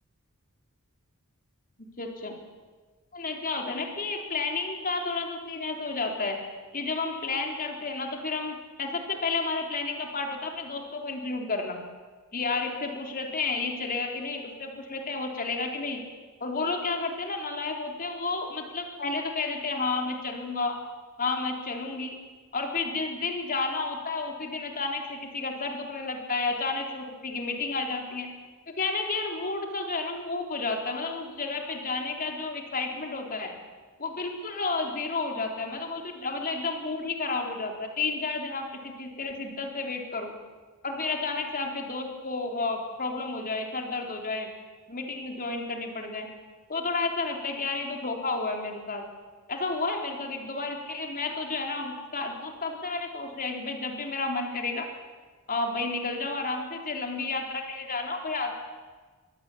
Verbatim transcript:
अच्छा अच्छा। तो ना क्या होता है ना कि प्लानिंग का थोड़ा सा सीन ऐसा हो जाता है कि जब हम प्लान करते हैं ना तो फिर हम सबसे पहले हमारे प्लानिंग का पार्ट होता है अपने दोस्तों को इंक्लूड करना, कि यार इससे पूछ लेते हैं ये चलेगा कि नहीं, उससे पूछ लेते हैं वो चलेगा कि नहीं। और वो लोग क्या करते हैं ना, नालायक होते हैं वो, मतलब पहले तो कह देते हैं हाँ मैं चलूंगा, हाँ मैं चलूंगी। और फिर जिस दिन जाना होता है उसी दिन अचानक से किसी का सर दुखने लगता है, अचानक से वो किसी की मीटिंग आ जाती है। तो क्या है ना कि यार मूड सा जो है ना वो ऑफ हो जाता है, मतलब उस जगह पे जाने का जो एक्साइटमेंट होता है वो बिल्कुल जीरो हो जाता है। मैं तो बोलती हूँ मतलब एकदम मूड ही खराब हो जाता है। तीन चार दिन आप किसी चीज के लिए शिद्दत से वेट करो और फिर अचानक से आपके दोस्त को प्रॉब्लम हो जाए, सर दर्द हो जाए, मीटिंग ज्वाइन करनी पड़ जाए, तो थोड़ा ऐसा लगता है कि यार ये तो धोखा हुआ है मेरे साथ। ऐसा हुआ है मेरे साथ एक दो बार, इसके लिए मैं तो जो है ना सा- उस तब से मैंने सोच लिया कि भाई जब भी मेरा मन करेगा आ, भाई निकल जाओ आराम से, चाहे लंबी यात्रा के लिए जाना हो या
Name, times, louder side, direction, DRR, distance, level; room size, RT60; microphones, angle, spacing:
voice 1, 1.8-2.4 3.1-6.4 6.7-11.8 12.3-16.0 16.4-20.7 21.2-22.2 22.5-28.3 28.7-33.5 34.0-40.3 40.8-44.5 44.9-46.3 46.7-49.1 49.5-54.9 55.5-58.7, left 3 dB, 40° left, 3 dB, 3.8 m, -31 dB
24.5 x 19.0 x 8.6 m, 1.4 s
head